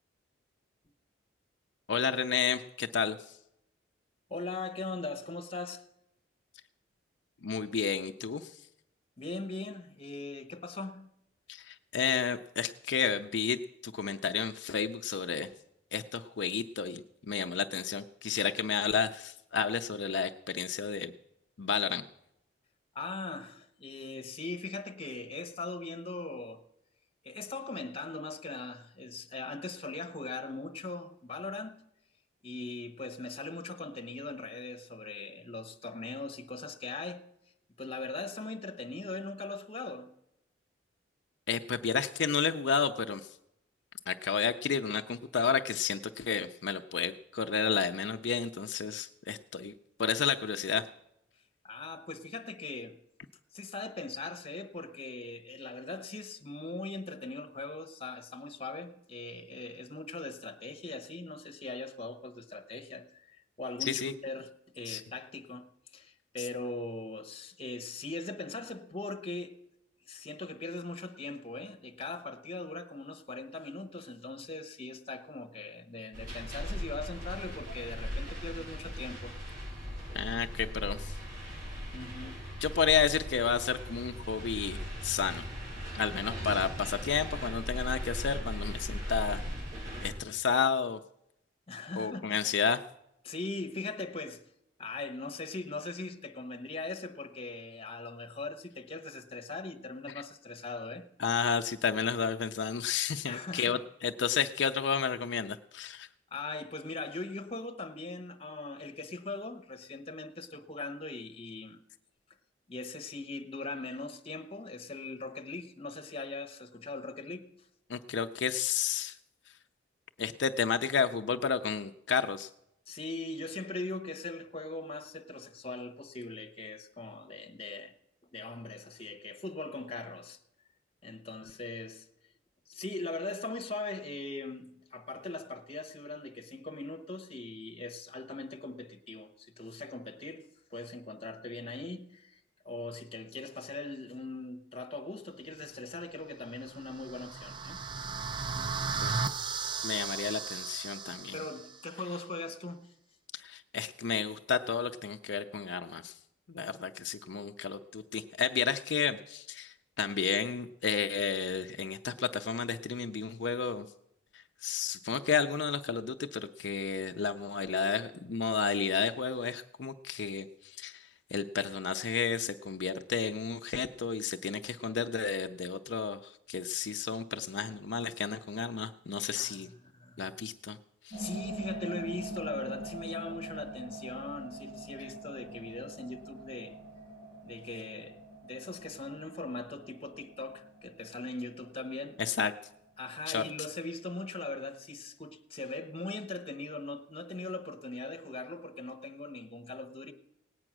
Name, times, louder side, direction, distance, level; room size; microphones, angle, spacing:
voice 1, 1.9-3.4 7.4-8.6 11.5-15.5 15.9-21.1 21.6-22.0 41.5-43.4 44.1-49.7 50.0-50.9 63.8-64.1 64.9-65.0 66.4-66.5 80.1-81.2 82.6-85.5 85.9-89.4 90.0-91.0 92.0-92.8 101.2-106.1 117.9-119.2 120.2-122.5 148.6-148.7 149.0-149.2 149.8-151.4 153.3-156.2 156.5-163.9 164.6-179.7 180.2-180.8 181.0-181.3 192.2-192.5 193.3-193.4, left 6 dB, 70° left, 0.5 m, -31 dB
voice 2, 4.3-5.8 9.2-11.1 22.9-26.6 27.2-31.8 32.4-37.2 37.8-40.1 51.6-53.0 53.5-69.5 70.1-79.6 81.9-82.5 91.7-92.4 93.2-94.5 94.8-101.0 103.3-103.8 106.3-111.8 112.7-117.5 122.9-127.9 128.3-130.4 131.0-132.1 132.7-142.4 142.6-147.8 151.3-152.9 179.3-180.3 181.2-186.8 187.4-192.2 193.0-200.1, left 3 dB, 30° left, 1.0 m, -40 dB
sound 1, 76.1-90.1, equal, 45° right, 7.8 m, -39 dB
sound 2, 146.7-151.8, right 5 dB, 25° right, 0.4 m, -36 dB
sound 3, 181.1-192.9, right 1 dB, 65° right, 5.0 m, -44 dB
18.0 x 8.8 x 6.1 m
head